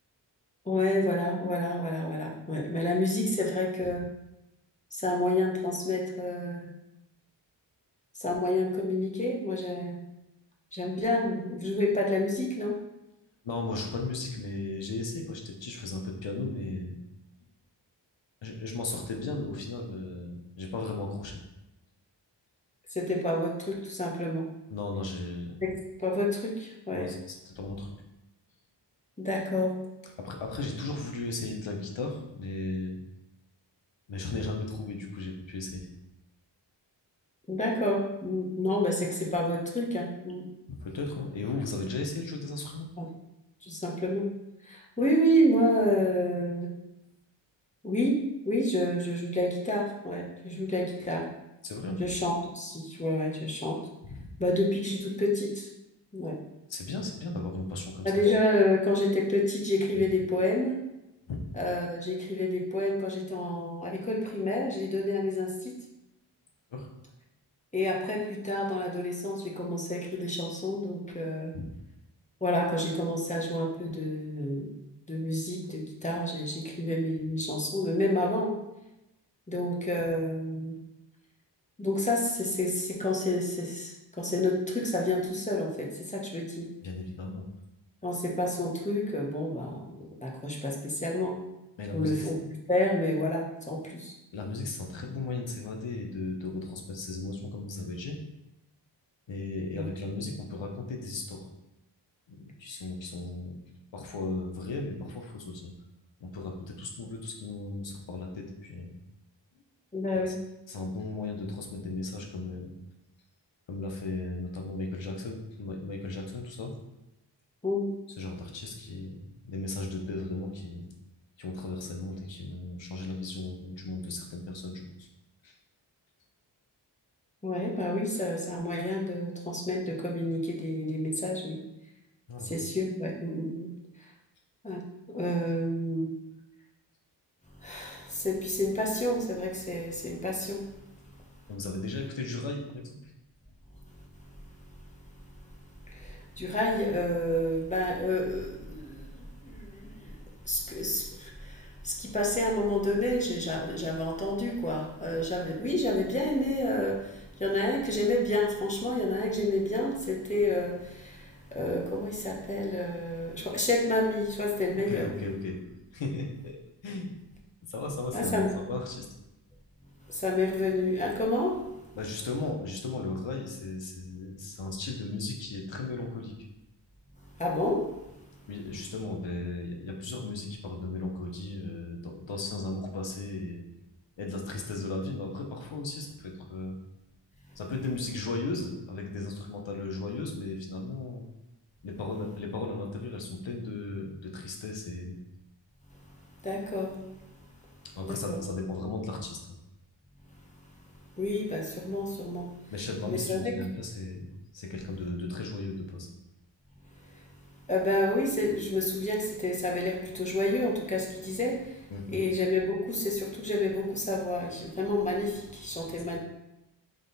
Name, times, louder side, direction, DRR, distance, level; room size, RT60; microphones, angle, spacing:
voice 1, 0.6-4.1 4.9-6.7 8.2-10.1 10.7-12.8 22.9-24.5 25.6-27.1 29.2-29.8 37.5-40.5 43.0-43.1 43.6-44.3 44.6-46.8 47.8-51.3 52.0-53.9 54.4-55.7 56.1-56.4 58.0-60.8 61.5-65.7 67.7-71.5 72.4-74.7 75.1-78.6 79.5-80.8 81.8-86.7 88.0-91.4 91.9-92.3 92.7-94.1 99.7-99.9 109.9-110.4 117.6-117.9 127.4-131.7 132.4-133.7 134.6-136.1 137.6-140.8 145.9-150.2 150.4-165.1 168.1-168.6 170.1-171.8 177.4-178.1 196.4-197.1 198.0-198.4 201.2-202.6 203.1-203.5 207.1-207.2 207.7-216.2, left 1 dB, 15° left, -1 dB, 1.1 m, -29 dB
voice 2, 13.4-17.0 18.4-21.4 24.7-25.6 26.9-27.9 30.2-33.0 34.1-35.9 40.7-42.9 51.6-52.1 54.0-54.3 56.7-58.1 61.3-61.4 66.7-66.9 71.5-71.7 86.8-87.5 91.8-92.3 94.3-98.2 99.3-101.5 102.3-103.5 103.9-105.7 106.2-108.9 110.1-110.3 110.7-112.7 113.7-116.7 118.2-120.8 121.4-125.1 125.4-125.6 132.3-132.5 141.5-143.0 164.8-167.1 167.6-169.1 172.0-176.4 178.5-183.6 184.2-186.8 187.6-191.3 191.8-195.2 197.8-199.6 202.7-206.1 211.9-212.2, left 3 dB, 75° left, 2 dB, 0.9 m, -36 dB
3.9 x 3.2 x 4.0 m, 0.91 s
cardioid pair, 60°, 44 cm